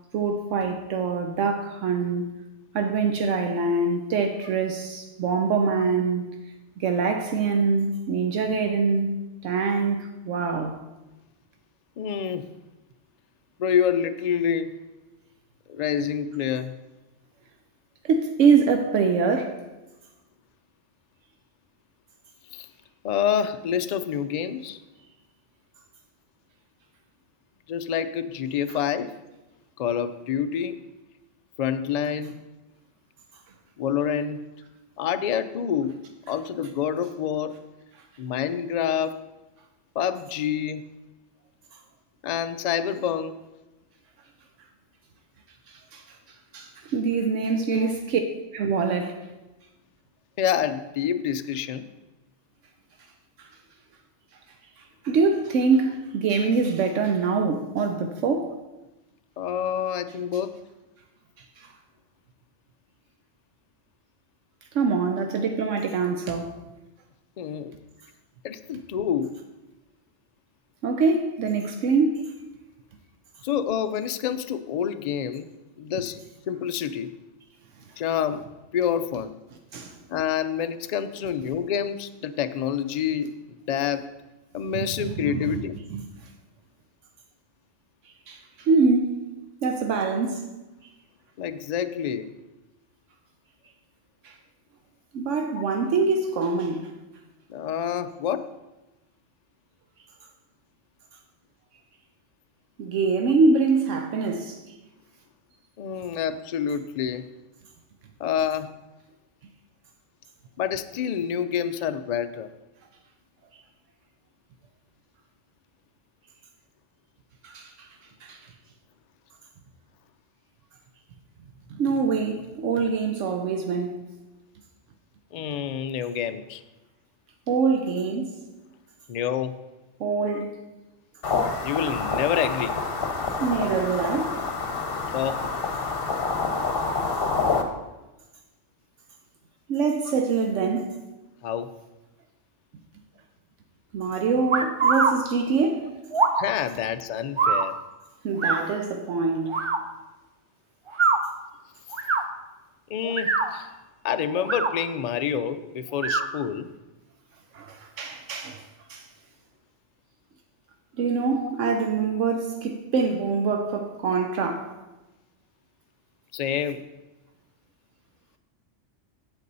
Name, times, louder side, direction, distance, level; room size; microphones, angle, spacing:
voice 1, 0.1-2.3 2.7-6.2 6.8-9.1 9.4-10.8 18.0-19.6 45.7-46.2 46.5-48.2 48.5-49.3 53.4-53.5 54.8-58.6 61.4-61.7 64.7-66.6 70.8-72.3 79.7-80.0 84.8-85.6 85.9-86.0 88.3-89.3 89.6-90.4 94.2-94.3 95.1-96.9 102.8-104.6 117.4-117.9 118.2-118.5 121.7-124.1 127.5-128.4 130.0-130.7 133.4-134.4 139.7-140.9 143.9-146.0 148.2-149.6 157.5-159.1 161.0-164.7, right 4 dB, 80° right, 1.0 m, -24 dB
voice 2, 12.0-12.5 13.6-14.7 15.7-16.8 22.5-22.7 23.0-24.8 27.7-29.2 29.8-30.8 31.6-32.4 33.8-34.4 35.0-37.6 38.2-39.2 40.0-40.9 42.2-43.4 47.5-48.0 50.4-51.9 59.4-60.5 67.4-67.7 68.4-69.4 73.4-75.5 75.8-76.2 76.5-77.1 78.0-78.5 78.7-79.3 80.1-84.1 84.5-85.8 91.4-92.3 95.5-95.6 97.5-98.5 105.8-107.3 108.2-108.7 110.6-112.5 125.3-126.6 129.1-129.6 131.6-132.8 135.1-135.4 141.4-141.7 146.4-147.8 152.9-153.7 154.0-156.7 161.3-161.5 166.3-166.9, left 8 dB, 75° left, 0.3 m, -27 dB
sound 1, 131.2-137.6, left 4 dB, 50° left, 1.1 m, -27 dB
sound 2, 144.5-145.1 146.1-146.4 147.4-147.7 148.4-148.6 149.5-149.8 150.9-151.2 151.9-152.2 153.0-153.5 154.4-154.7 156.0-156.2, right 4 dB, 35° right, 0.5 m, -22 dB
8.3 x 8.1 x 4.0 m
omnidirectional pair, 1.3 m